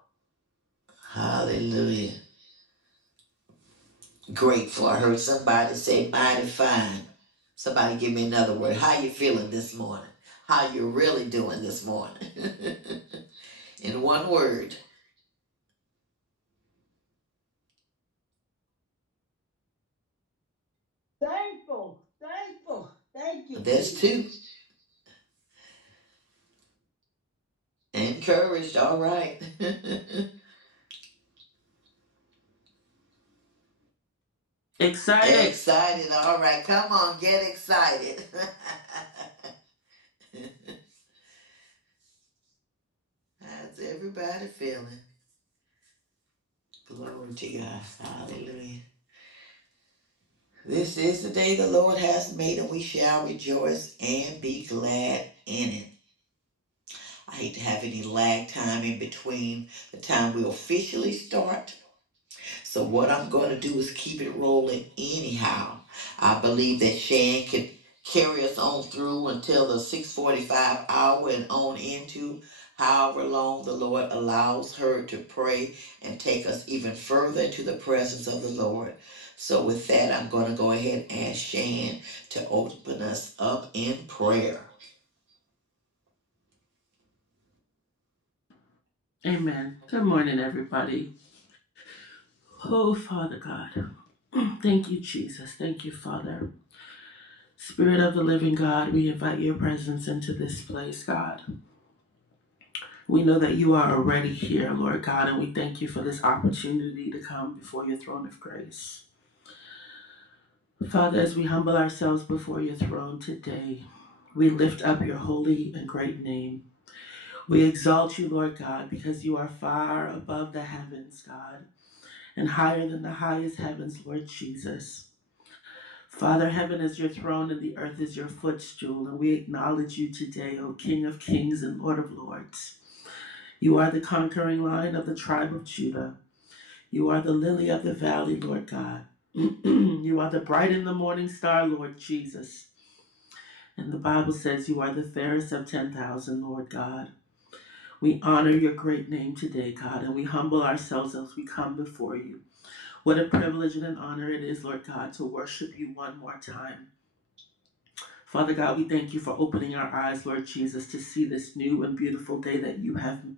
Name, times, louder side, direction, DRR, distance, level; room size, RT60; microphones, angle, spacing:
voice 1, 1.0-2.2 4.3-7.0 7.6-14.8 23.6-24.6 25.1-25.2 25.6-25.8 27.9-30.3 35.2-39.3 40.3-40.7 43.4-45.0 46.9-48.8 49.1-49.5 50.6-55.8 56.9-61.6 62.3-67.7 68.0-84.9, right 2 dB, 50° right, 0 dB, 0.7 m, -26 dB
voice 2, 21.2-21.9 22.2-24.0, left 2 dB, 10° left, -7 dB, 1.2 m, -35 dB
voice 3, 34.8-35.5 89.2-91.1 91.9-92.2 92.6-93.9 94.3-96.5 96.7-97.3 97.6-101.4 102.8-109.0 109.5-110.1 110.8-116.6 116.9-121.6 122.0-125.0 125.6-136.1 136.5-139.0 139.3-142.6 143.3-147.0 147.5-152.4 152.6-156.8 158.1-163.3, left 2 dB, 50° left, 2 dB, 0.4 m, -27 dB
2.2 x 2.1 x 3.3 m, 0.35 s
head